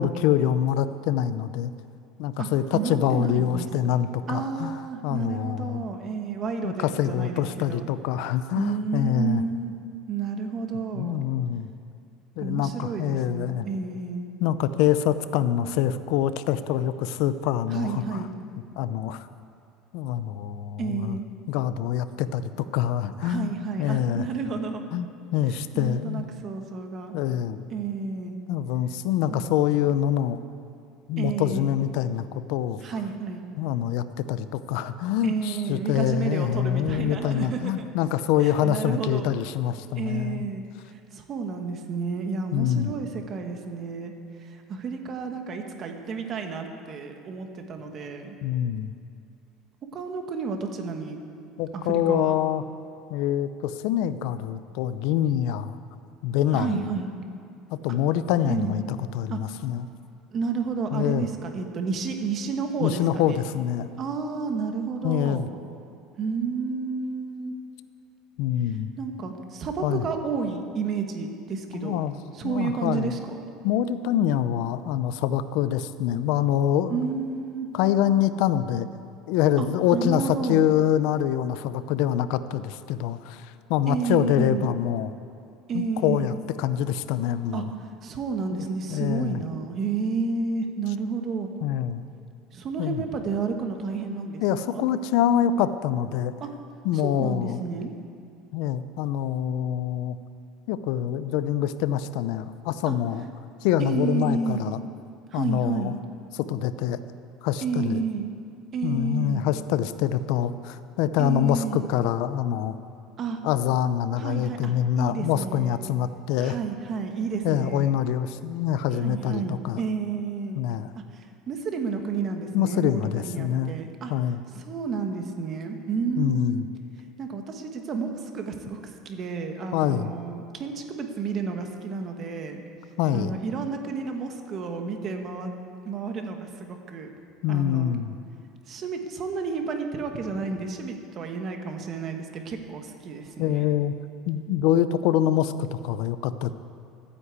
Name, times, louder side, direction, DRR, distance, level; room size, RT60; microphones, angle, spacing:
voice 1, 0.0-1.7 2.2-5.9 6.6-9.4 10.9-11.7 12.4-13.7 14.4-18.2 18.8-19.3 19.9-21.2 21.5-23.5 23.8-24.3 24.9-25.1 25.3-26.2 27.1-27.6 28.5-30.4 31.1-32.8 33.6-40.4 42.5-42.9 48.4-48.9 51.6-52.6 53.1-55.8 56.2-56.9 57.7-58.8 59.1-59.9 60.9-61.3 62.8-63.9 65.0-65.5 68.4-68.9 69.8-70.1 71.7-72.1 72.4-73.1 73.6-77.1 77.7-78.9 79.3-85.1 85.7-87.7 88.5-89.4 91.6-92.1 92.8-93.0 94.4-96.3 96.8-97.6 98.5-100.2 100.7-103.2 103.6-104.8 105.3-106.0 106.3-107.0 107.4-108.0 108.8-112.8 113.4-116.6 117.4-119.8 120.6-120.9 122.5-123.7 124.1-124.4 126.2-126.7 129.7-130.1 133.0-133.3 137.4-138.2 143.4-143.9 144.3-146.5, left 10 dB, 60° left, 13 dB, 0.6 m, -25 dB
voice 2, 2.7-3.7 4.3-7.9 8.5-9.7 10.1-11.2 12.4-14.2 17.7-18.3 20.8-21.3 23.2-24.8 25.5-27.2 27.7-28.4 29.3-29.5 31.2-31.8 32.8-33.5 35.2-37.9 38.4-39.4 40.0-44.1 44.4-48.4 49.9-51.2 51.7-52.4 56.5-57.1 58.5-58.8 59.3-59.4 60.3-63.4 64.0-65.5 66.2-67.5 69.0-72.0 72.3-73.4 76.9-77.7 79.6-80.6 83.9-84.6 85.7-86.3 87.5-87.6 88.0-91.5 92.5-94.4 94.7-94.8 96.4-96.5 97.0-97.9 102.9-103.0 103.8-104.6 105.3-106.0 107.6-108.3 108.7-109.5 111.2-111.8 113.2-113.4 114.2-115.8 116.4-118.0 119.0-120.6 121.1-124.1 124.5-126.6 127.2-128.8 129.0-132.6 133.1-135.5 135.8-137.1 137.5-138.0 138.7-143.7, right 5 dB, 30° right, 5 dB, 1.3 m, -31 dB
13.0 x 9.8 x 8.2 m, 2.5 s
cardioid pair, 170°, 0 cm